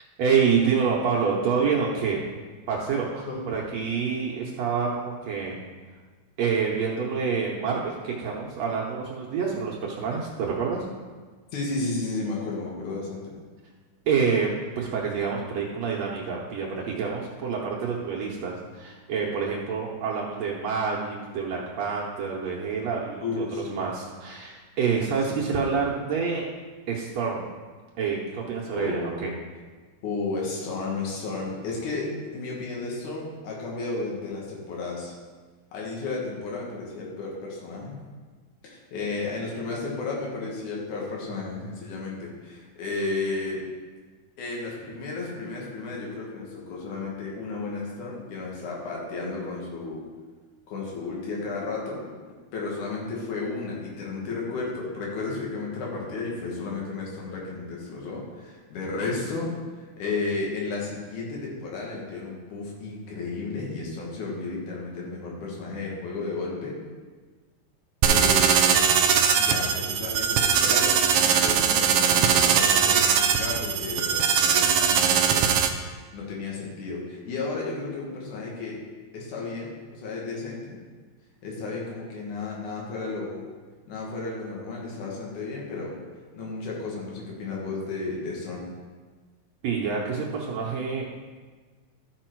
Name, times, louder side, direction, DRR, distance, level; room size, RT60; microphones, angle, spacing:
voice 1, 0.0-2.2 2.7-5.6 6.4-10.8 14.1-14.5 14.8-23.5 23.7-26.4 26.9-27.5 28.0-29.3 89.6-91.2, right 6 dB, 70° right, -3 dB, 2.0 m, -27 dB
voice 2, 11.5-13.3 23.2-23.8 25.4-25.7 28.7-29.3 30.0-35.1 35.7-38.0 38.6-43.6 44.4-50.0 50.7-52.0 52.5-66.8 68.0-69.0 69.3-78.8 79.1-80.8 81.4-83.4 83.9-86.0 86.3-88.7, left 3 dB, 85° left, -3 dB, 3.0 m, -33 dB
sound 1, 68.0-75.7, right 7 dB, 90° right, 1.3 m, -21 dB
13.0 x 5.3 x 4.5 m, 1.4 s
omnidirectional pair, 3.4 m